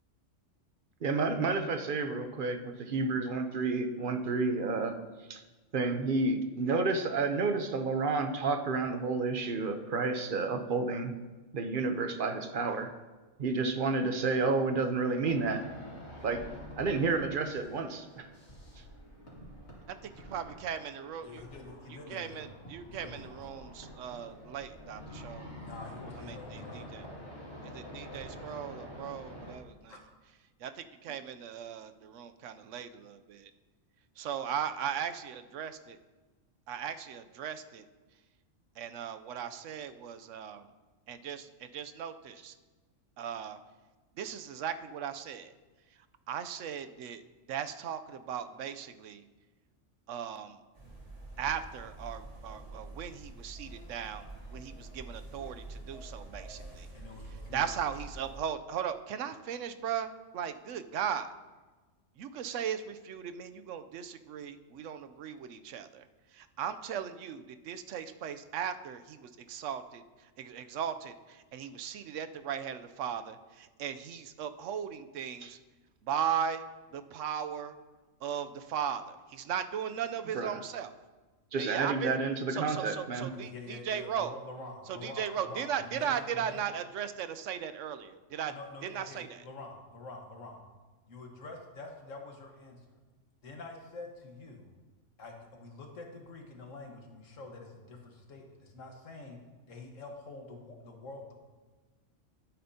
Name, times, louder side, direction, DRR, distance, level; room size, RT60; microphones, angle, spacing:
voice 1, 1.0-5.0 5.3-5.4 5.7-11.1 11.5-12.9 13.4-15.6 16.2-16.4 16.8-18.3 75.4-75.5 80.3-80.6 81.5-83.3, right 3 dB, 50° right, 6 dB, 0.8 m, -30 dB
sound 1, 15.2-29.6, equal, 60° left, 2.5 m, -47 dB
voice 2, 20.2-21.4 22.1-25.5 26.3-27.0 27.6-29.9 30.6-33.5 34.2-36.0 36.7-37.8 38.8-40.6 41.1-42.5 43.2-43.6 44.2-45.5 46.3-47.2 47.5-49.2 50.1-50.6 51.4-56.9 57.5-61.3 62.2-66.0 66.3-70.0 70.4-75.6 76.0-76.6 76.9-77.7 78.2-80.9 81.6-82.1 82.5-84.3 84.9-88.5 88.8-89.4, right 8 dB, 80° right, 10 dB, 0.9 m, -37 dB
voice 3, 21.2-22.4 22.9-23.4 25.6-26.9 29.9-30.0 56.7-57.6 83.3-86.7 88.5-90.6 91.0-92.9 93.4-94.7 95.2-99.4 99.7-101.3, left 3 dB, 80° left, 2 dB, 1.7 m, -47 dB
sound 2, 50.7-58.4, right 2 dB, 30° right, 2.1 m, -47 dB
13.0 x 8.7 x 2.8 m, 1.3 s
omnidirectional pair, 1.3 m